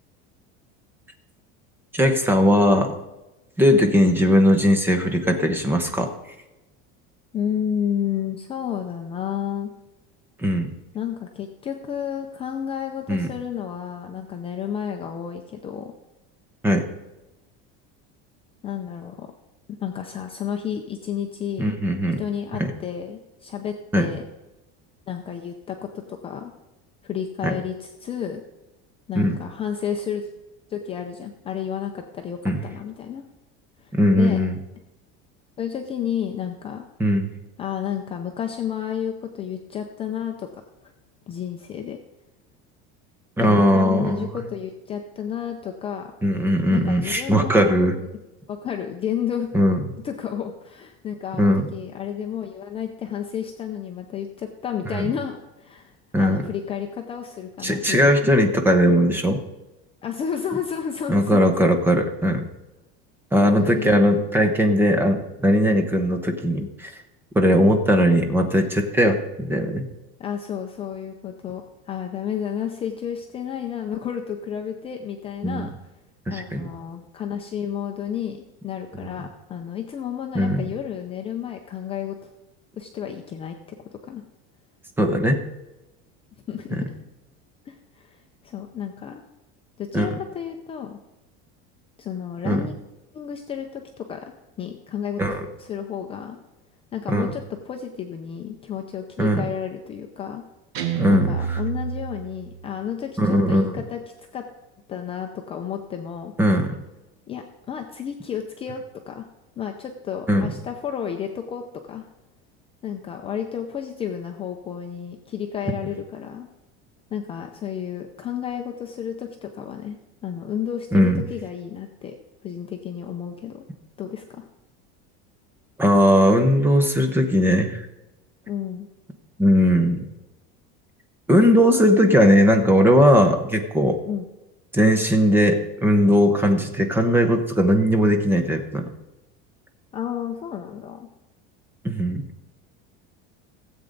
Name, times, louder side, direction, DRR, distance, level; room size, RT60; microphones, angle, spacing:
voice 1, 1.9-2.9 3.6-6.1 10.4-10.7 13.1-13.3 16.6-16.9 21.6-22.2 22.6-22.7 23.9-24.1 27.4-27.5 29.2-29.4 32.4-32.6 33.9-34.6 37.0-37.3 43.4-44.3 46.2-47.9 49.5-49.8 51.4-51.7 54.9-55.1 56.1-56.4 57.6-59.4 61.1-62.4 63.3-66.9 67.3-69.9 75.4-75.7 76.3-76.7 80.3-80.6 85.0-85.4 86.7-86.8 89.9-90.1 92.4-92.6 95.2-95.4 97.1-97.3 99.2-99.4 100.9-101.6 103.2-103.7 106.4-106.7 110.3-110.5 120.9-121.2 125.8-127.9 129.4-130.0 131.3-134.0 134.7-138.8 141.8-142.2, equal, 5° right, 5 dB, 0.8 m, -19 dB
voice 2, 7.3-9.7 10.9-15.9 18.6-19.3 19.7-21.8 22.2-24.2 25.1-26.5 27.0-28.4 29.1-30.3 30.7-33.2 33.8-34.4 35.6-36.8 37.6-40.5 41.3-42.0 43.4-46.1 46.7-48.1 48.5-49.5 50.0-58.2 60.0-61.7 63.6-64.3 70.2-75.7 76.3-82.3 82.8-83.6 84.1-84.2 86.5-87.0 87.7-89.2 89.8-91.0 92.0-92.7 93.1-94.2 94.6-96.4 96.9-100.4 101.1-104.0 104.3-104.4 104.9-106.3 107.3-109.3 109.6-112.1 112.8-116.5 117.1-120.0 120.2-122.2 122.4-123.6 124.0-124.5 128.5-128.9 134.0-134.3 139.9-141.1, left 8 dB, 20° left, 3 dB, 0.5 m, -31 dB
Guitar, 100.7-102.8, right 7 dB, 85° right, 1.6 m, -28 dB
16.5 x 7.9 x 3.9 m, 1.0 s
cardioid pair, 175°, 30 cm